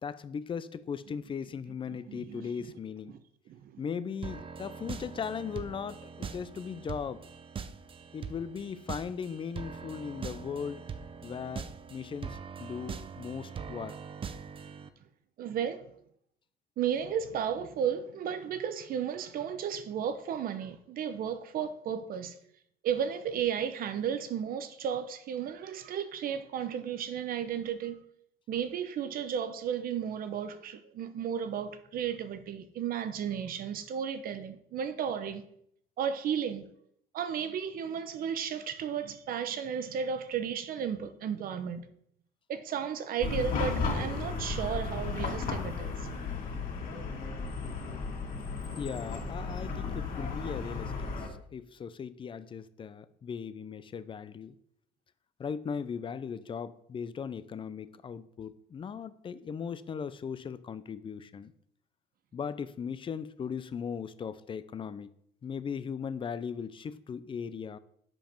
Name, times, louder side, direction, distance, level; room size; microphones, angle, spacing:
voice 1, 0.0-3.1 3.8-7.2 8.1-10.8 11.2-14.0 48.8-54.5 55.4-61.5 62.3-65.1 65.4-67.8, left 6 dB, 30° left, 0.5 m, -38 dB
voice 2, 1.9-2.7 3.1-3.2 3.5-3.8 15.4-15.9 16.8-22.3 22.8-28.0 28.5-35.4 36.0-36.6 37.1-41.8 42.5-45.9, right 8 dB, 60° right, 0.8 m, -34 dB
sound 1, 4.2-14.9, right 6 dB, 30° right, 0.5 m, -42 dB
Chatter / Car passing by / Traffic noise roadway noise, 43.2-51.3, left 4 dB, 55° left, 2.2 m, -34 dB
7.4 x 5.2 x 4.5 m
cardioid pair, 110°, 17 cm